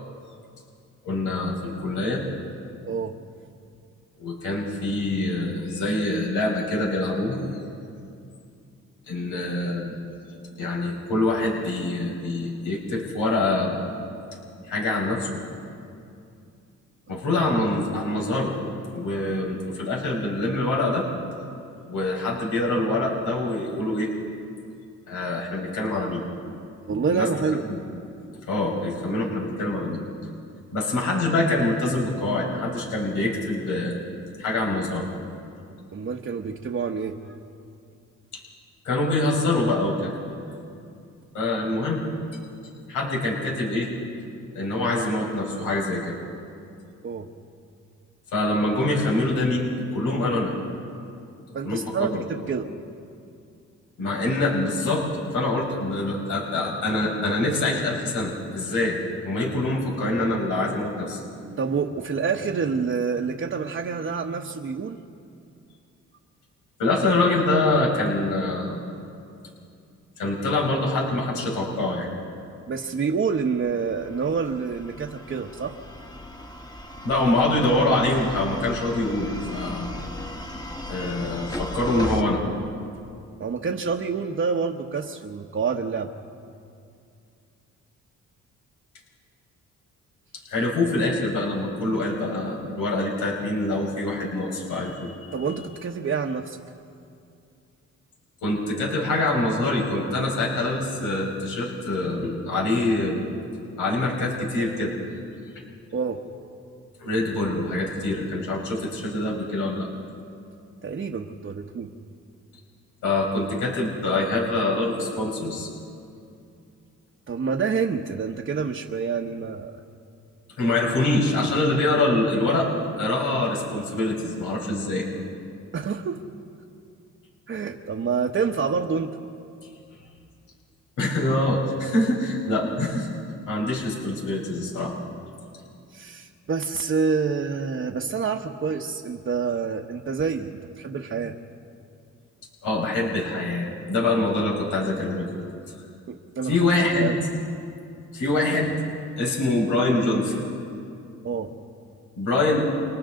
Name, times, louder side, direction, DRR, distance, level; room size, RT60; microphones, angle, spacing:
voice 1, 1.0-2.2 4.2-7.4 9.1-10.0 10.6-13.8 14.6-15.4 17.1-18.5 18.9-21.0 21.9-24.1 25.1-26.2 27.1-27.3 27.7-27.8 28.5-30.0 30.7-34.0 34.4-35.1 38.3-38.4 38.8-40.1 41.3-42.0 42.9-43.9 44.5-46.2 48.3-50.5 51.6-52.2 54.0-55.1 55.3-59.0 59.2-61.2 66.8-68.8 70.2-72.1 77.0-79.9 80.9-82.4 90.5-95.3 98.4-103.4 103.8-104.9 105.9-106.2 107.0-109.9 113.0-115.7 120.6-122.7 123.0-125.1 131.0-133.1 133.5-134.9 142.6-145.3 146.4-147.1 148.1-148.8 149.2-150.4 152.2-152.6, left 2 dB, 85° left, -3 dB, 5.4 m, -25 dB
voice 2, 26.9-27.6 35.9-37.3 47.0-47.3 51.5-52.7 61.4-65.0 72.7-75.8 83.4-86.1 95.3-96.6 105.9-106.2 110.8-111.9 117.3-119.8 125.7-126.2 127.5-129.2 135.9-141.4 146.1-147.2 151.2-151.5, right 5 dB, 40° right, 1 dB, 1.2 m, -27 dB
sound 1, 73.4-82.2, left 1 dB, 15° left, 1.8 m, -37 dB
30.0 x 27.0 x 3.9 m, 2.5 s
cardioid pair, 90°, 30 cm